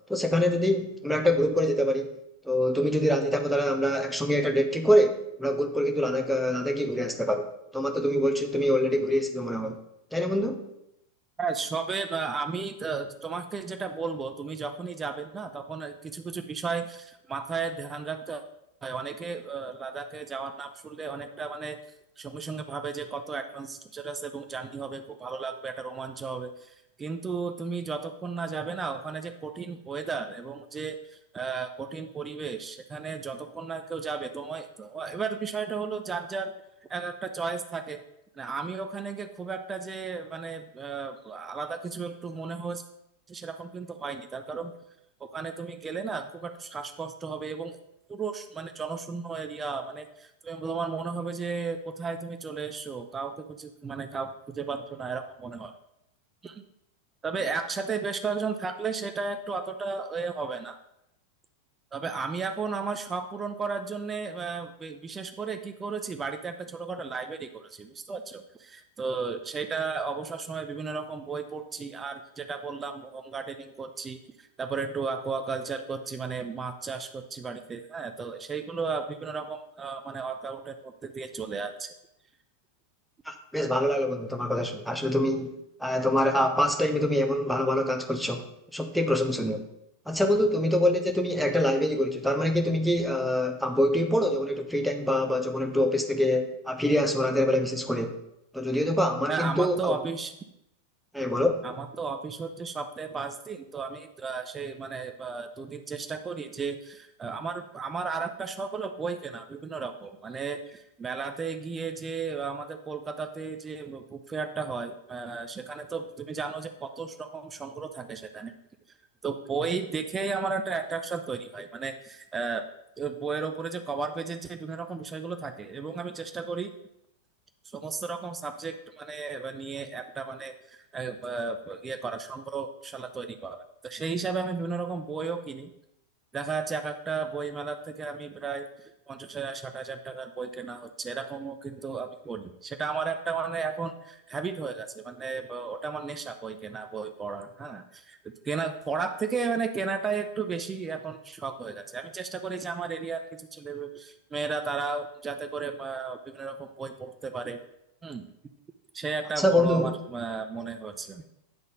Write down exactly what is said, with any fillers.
তো সেখানে যদি আমরা একটা গ্রুপ করে যেতে পারি, তো তুমি যদি রাজি থাকো তাহলে আমরা একসঙ্গে একটা ডেট ঠিক করে আমরা গ্রুপ করে কিন্তু লাদাখ লাদাখ গিয়ে ঘুরে আসতে পারবো। তোমার তো তুমি বলছো তুমি অলরেডি ঘুরে এসেছো মনে হয়, তাই না বন্ধু? হ্যাঁ, সবে বা আমি আহ, তোমাকে যেটা বলবো, তুমি যখনই যাবে না তখন কিছু কিছু বিষয় মাথায় ধ্যান রাখতে হয়। অনেকে আহ, লাদাখে যাওয়ার নাম শুনলে অনেকটা মানে সঙ্গে সঙ্গে ভাবে যে কত অ্যাডভেঞ্চারাস এবং জার্নি হবে, খুব ভালো লাগবে, একটা রোমাঞ্চ হবে। কিন্তু তুমি যতক্ষণ না যাবে না ওখানে যে কঠিন ওয়েদার এবং যে আহ, কঠিন পরিবেশ, সেখানে যতক্ষণ না কেউ যাবে তোমায়, এবার বিষয়টা হলো যার যার এক একটা চয়েস থাকে। মানে আমি ওখানে গিয়ে খুব একটা যে মানে আহ, আলাদা কিছু একটু মনে হয়েছে সেরকম কিন্তু হয়নি। তার কারণ ওখানে তুমি গেলে না খুব একটা শ্বাসকষ্ট হবে এবং পুরো স- মানে জনশূন্য এরিয়া, মানে তুমি তোমার মনে হবে যে কোথায় তুমি চলে এসছো, কাউকে খুঁজে মানে কাউকে খুঁজে পাচ্ছ না, এরকম মনে হয়। হুম। তবে একসাথে বেশ কয়েকজন থাকলে সেটা একটু অতটা এ হবে না। তবে আমি এখন আমার শখ পূরণ করার জন্য বিশেষ করে কি করেছি, বাড়িতে একটা ছোটখাটো লাইব্রেরি করেছি, বুঝতে পারছো? তো সেটা অবসর সময় বিভিন্ন রকম বই পড়ছি, আর যেটা বললাম হোম গার্ডেনিং করছি, তারপরে একটু aqua কালচার করছি, মানে মাছ চাষ করছি বাড়িতে। হ্যাঁ, তো সেইগুলো আহ, বিভিন্ন রকম আহ, মানে ওয়ার্কআউটের মধ্যে দিয়ে চলে যাচ্ছে। বেশ ভালো লাগলো বন্ধু তোমার কথা শুনে। আসলে তুমি আহ, তোমার ফার্স্ট টাইমে তুমি এমন ভালো ভালো কাজ করছো, সত্যি প্রশংসনীয়। আচ্ছা বন্ধু, তুমি তো বললে যে তুমি একটা লাইব্রেরি করছো, তার মানে কি তুমি কি আহ বই টই পড়ো যখন একটু ফ্রি টাইম বা বা যখন একটু অফিস থেকে আহ, ফিরে আসো রাতের বেলা বিশেষ করে? তো যদিও দেখো আমার হ্যাঁ, কিন্তু আমার তো আহ, অফিস হ্যাঁ বলো। আমার তো অফিস হচ্ছে সপ্তাহে পাঁচ দিন। তো আমি আহ, সেই মানে আহ, দুদিন চেষ্টা করি যে আহ, আমার আমার আর একটা শখ হলো বই কেনা বিভিন্ন রকম, মানে মেলাতে গিয়ে যে আমাদের কলকাতাতে যে বুক ফেয়ারটা হয়, আহ, সেখানে তো তুমি জানো যে কত রকম সংগ্রহ থাকে সেখানে। তো বই দেখেই আমার একটা অ্যাট্রাকশন তৈরি হয়, মানে আহ, বইয়ের ওপরে যে কভার পেজের যে বিভিন্ন রকম বিষয়গুলো থাকে, এবং আমি চেষ্টা করি সমস্ত রকম সাবজেক্ট মানে বা নিয়ে একটা মানে আহ, আহ, ইয়ে করা, সংগ্রহশালা তৈরি করা। তো সেই হিসাবে আমি বিভিন্ন রকম বইও কিনি। দেখা যাচ্ছে এক একটা বই মেলার থেকে আমি প্রায় পঞ্চাশ হাজার ষাট হাজার টাকার বই কেনা হচ্ছে, এরকমও কিন্তু আমি করি। সেটা আমার একটা মানে এখন হ্যাবিট হয়ে গেছে, মানে ব- ওটা আমার নেশা, বই কেনা বই পড়া। হ্যাঁ, কেনা পড়ার থেকে মানে কেনাটাই একটু বেশি এখন শখ হয়ে গেছে। আমি চেষ্টা করি যে আমার এরিয়ার কিছু ছেলে মেয়েরা তারা যাতে করে আহ, বিভিন্ন রকম বই পড়তে পারে। হুম। সে একটা আচ্ছা বড় বন্ধু, আমার আহ, মনে হচ্ছে।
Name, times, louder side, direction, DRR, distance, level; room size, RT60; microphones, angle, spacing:
voice 1, 0.1-2.2 2.4-7.5 7.7-9.8 10.1-10.6 83.3-85.5 85.8-88.4 88.7-89.6 90.1-98.2 98.5-99.9 101.1-101.6 159.4-159.9, left 1 dB, ahead, 4 dB, 1.0 m, -25 dB
voice 2, 11.4-18.4 18.8-21.8 22.2-36.5 36.9-38.0 38.4-42.8 43.3-44.7 45.2-47.8 48.1-55.7 56.4-56.6 57.2-60.8 61.9-81.9 99.3-100.3 101.6-118.5 119.2-122.7 123.0-126.7 127.7-135.7 136.3-138.7 139.1-157.6 158.0-158.3 158.9-161.2, right 5 dB, 20° right, 7 dB, 0.6 m, -34 dB
10.5 x 4.1 x 5.1 m, 0.80 s
figure-of-eight pair, 90°, 0 cm